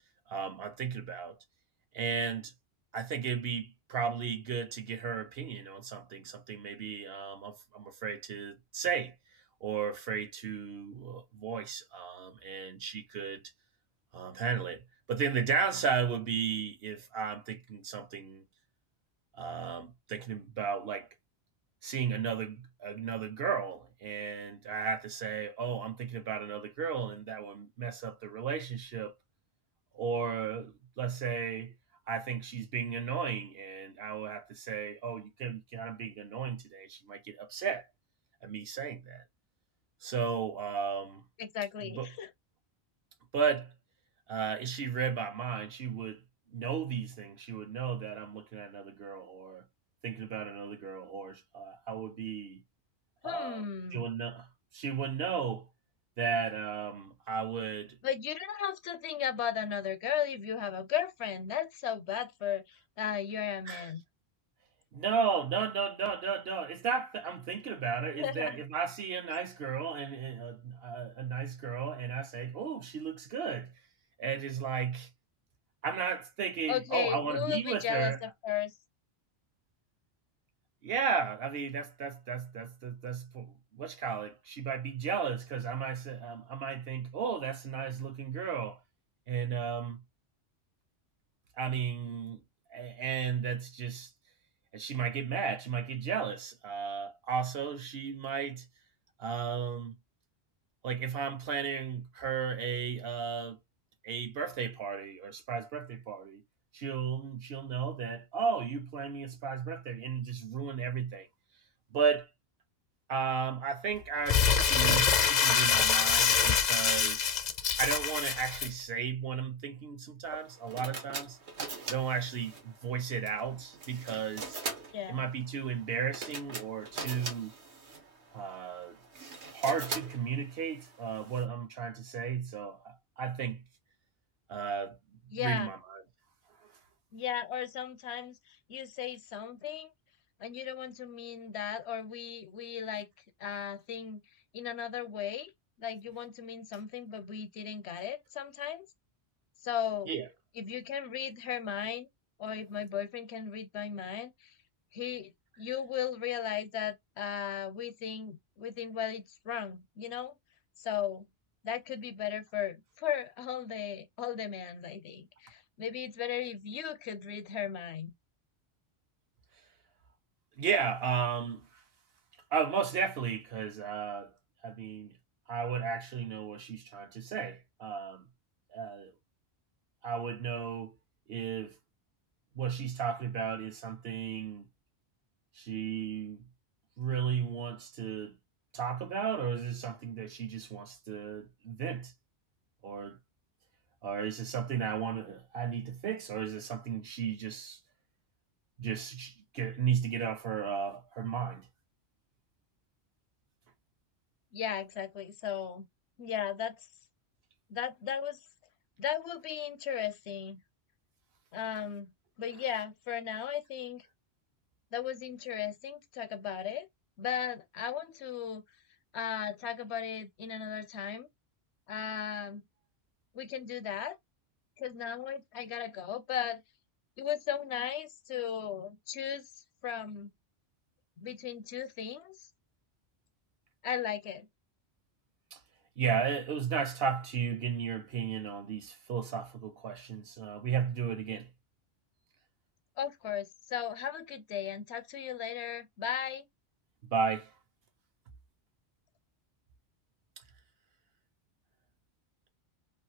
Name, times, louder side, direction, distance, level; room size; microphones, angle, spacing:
voice 1, 0.3-1.4 1.9-2.5 2.9-9.1 9.6-13.4 14.1-18.4 19.4-21.1 21.8-29.2 29.9-31.7 32.1-37.9 38.4-39.2 40.0-41.2 41.8-42.1 43.3-43.7 44.3-46.2 46.5-49.6 50.0-52.6 53.2-53.6 53.9-54.5 54.7-55.7 56.2-58.0 63.6-63.9 64.9-73.7 74.2-75.1 75.8-78.2 80.8-88.8 89.3-90.0 91.6-92.4 92.7-94.1 94.7-98.7 99.2-100.0 100.8-103.6 104.0-106.4 106.7-111.3 111.9-112.3 113.1-117.3 117.8-121.4 121.9-124.6 125.1-127.5 128.3-129.0 129.4-133.6 134.5-136.0 136.6-136.7 150.1-150.3 170.6-171.7 172.5-174.3 174.6-175.2 175.5-178.3 178.7-179.1 180.0-181.0 181.3-181.7 182.5-184.7 185.6-186.4 187.0-188.4 188.7-192.1 192.8-193.2 194.0-197.8 198.8-201.7 235.5-235.6 236.0-241.5 247.1-247.5, right 7 dB, 65° right, 0.9 m, -34 dB
voice 2, 41.4-42.3 53.2-54.0 58.0-64.0 68.0-68.6 76.7-78.7 124.9-125.2 135.3-135.7 137.1-139.9 140.4-143.1 143.4-144.2 144.5-145.5 145.8-148.9 149.6-150.1 150.6-152.1 152.4-154.5 154.9-155.3 155.6-160.3 160.8-161.3 161.6-168.1 204.5-205.9 206.2-206.8 207.7-208.4 209.0-210.6 211.5-212.1 212.4-214.1 214.9-216.9 217.2-218.6 219.1-221.3 221.9-222.6 223.3-224.2 224.8-226.6 227.2-229.5 229.8-230.3 231.2-232.5 233.8-234.5 243.0-246.4, left 9 dB, 80° left, 0.9 m, -36 dB
Crumpling crinkling, 114.3-118.7, left 7 dB, 55° left, 0.5 m, -25 dB
sound 1, 120.2-131.4, right 3 dB, 90° right, 1.3 m, -43 dB
2.8 x 2.3 x 2.7 m
omnidirectional pair, 1.1 m